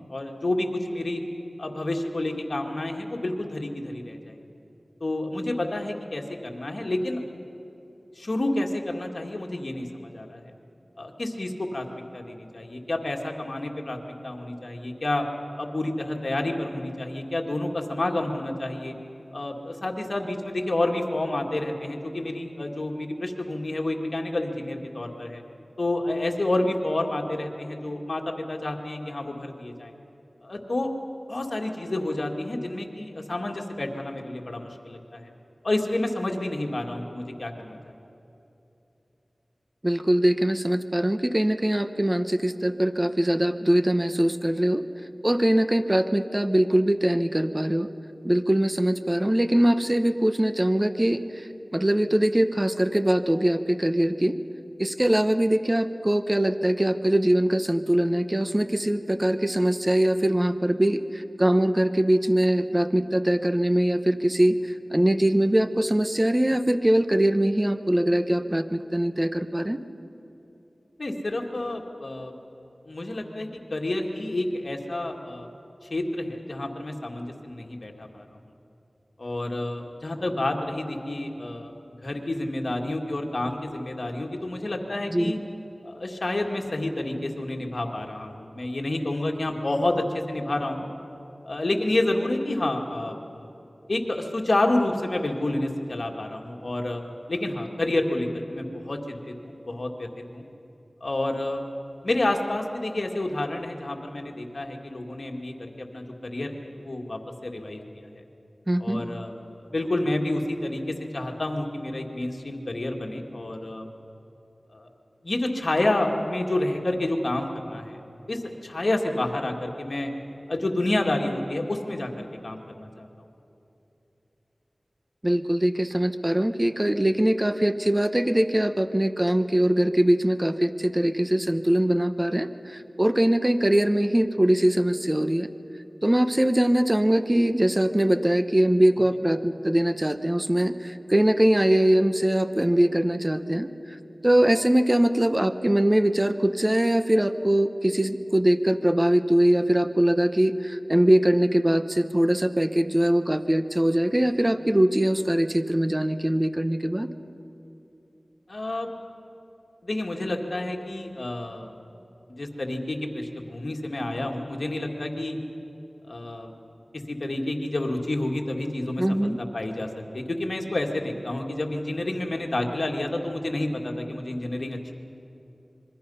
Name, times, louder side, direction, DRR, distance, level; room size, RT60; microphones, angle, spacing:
voice 1, 0.1-1.2 1.6-4.4 5.0-7.2 8.2-10.4 11.0-14.0 14.2-15.2 15.6-18.9 19.3-25.4 25.8-29.9 30.4-30.9 31.3-35.3 35.6-37.8 71.0-72.3 72.9-75.5 75.9-78.4 79.2-85.4 85.8-90.9 91.5-93.4 93.9-97.0 97.3-100.4 101.0-101.6 102.0-108.1 108.8-109.4 109.7-113.9 114.7-114.9 115.2-118.0 118.3-120.1 120.5-123.1 158.5-158.9 159.8-161.7 162.4-165.4 166.1-166.5 167.1-169.9 170.1-174.9, left 1 dB, 65° left, 2 dB, 2.1 m, -29 dB
voice 2, 39.8-44.8 45.2-47.9 48.2-54.4 54.8-64.6 64.9-69.8 85.1-85.4 108.7-109.0 125.2-135.5 136.0-143.7 144.2-157.1 169.0-169.4, right 1 dB, 25° right, 10 dB, 1.1 m, -22 dB
26.5 x 22.5 x 5.7 m, 2.9 s
wide cardioid pair, 45°, 0 cm